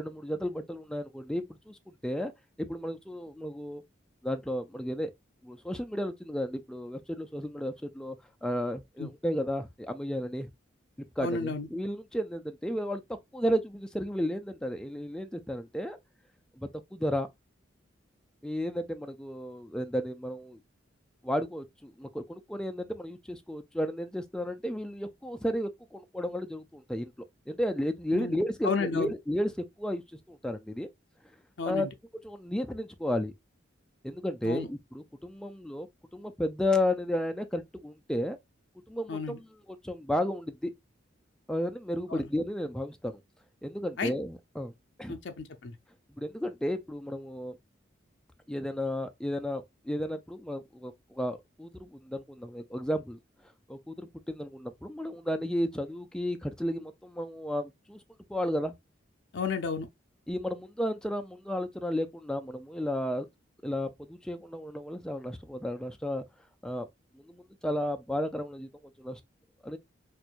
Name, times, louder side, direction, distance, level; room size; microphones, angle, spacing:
voice 1, 0.0-2.3 2.6-3.8 4.2-5.1 5.4-8.2 8.4-10.5 11.2-13.0 13.3-16.0 16.6-17.3 18.4-20.6 21.2-27.1 27.5-30.0 30.3-30.9 31.7-31.9 32.2-33.3 34.0-35.9 36.1-38.4 38.9-39.5 39.8-40.7 41.5-43.2 43.6-44.7 45.0-45.2 46.1-47.6 48.5-53.2 53.7-58.0 58.3-58.7 60.3-63.3 63.6-66.2 66.6-66.9 67.1-68.7 69.0-69.2 69.6-69.8, left 1 dB, 5° left, 0.3 m, -33 dB
voice 2, 11.2-11.7 28.1-28.4 28.6-29.1 31.6-31.9 34.4-34.7 39.1-39.4 42.1-42.3 44.0-44.1 45.1-45.7 59.3-59.9, left 4 dB, 65° left, 0.5 m, -32 dB
4.4 x 2.2 x 2.4 m
head